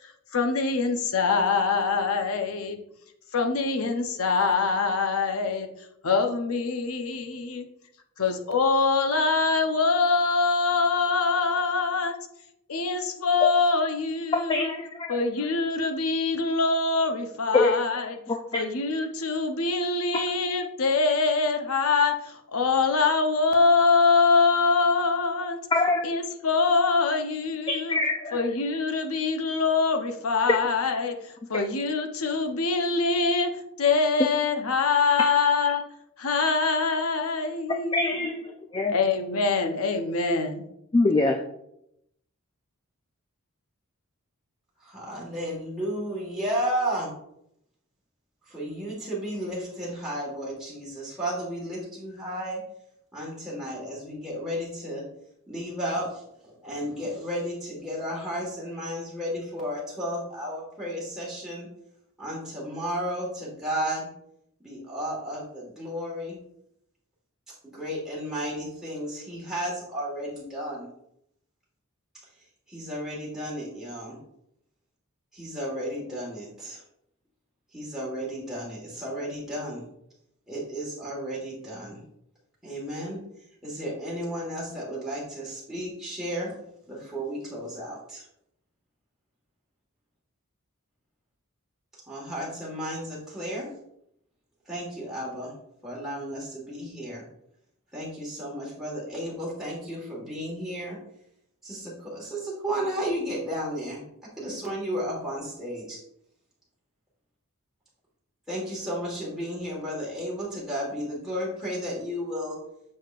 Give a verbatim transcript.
from the inside, from the inside of me. 'Cause all I want is for you, for you to be glorified, for you to be lifted high. All I want is for you, for you to be glorified, for you to be lifted high, high. Amen, amen. Hallelujah. Hallelujah. For you to be lifted high, Lord Jesus. Father, we lift you high on tonight as we get ready to leave out and get ready to get our hearts and minds ready for our twelve-hour prayer session on tomorrow. To God be all of the glory. Great and mighty things He has already done. He's already done it, y'all. He's already done it. He's already done it. It's already done. It is already done. Amen. Is there anyone else that would like to speak, share before we close out? Our hearts and minds are clear. Thank you, Abba, for allowing us to be here. Thank you so much, Brother Abel. Thank you for being here. Sister, Sister Kwana, how you get down there? I could have sworn you were up on stage. Thank you so much for being here, Brother Abel. To God be the glory. Pray that you will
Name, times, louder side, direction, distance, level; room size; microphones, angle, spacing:
voice 1, 0.3-2.8 3.3-5.7 6.0-7.7 8.2-12.2 12.7-14.7 15.1-18.2 18.5-25.6 26.0-28.0 28.3-33.5 33.8-35.8 36.2-38.3 38.9-40.7, left 4 dB, 70° left, 0.7 m, -24 dB
voice 2, 14.3-15.2 17.5-17.7 18.3-18.6 25.7-26.0 27.7-28.4 35.2-35.3 37.9-38.9 40.9-41.4, left 3 dB, 20° left, 0.3 m, -24 dB
voice 3, 44.8-47.1 48.4-52.6 53.1-55.0 55.5-61.7 62.2-64.1 64.6-66.4 67.6-70.9 72.7-74.2 75.3-76.8 77.7-79.8 80.5-82.0 82.6-83.2 83.6-86.5 86.9-88.3 92.1-93.7 94.6-95.5 95.8-97.2 97.9-101.0 101.6-104.0 104.4-106.0 108.5-112.6, equal, ahead, 1.5 m, -33 dB
6.4 x 6.4 x 2.4 m
head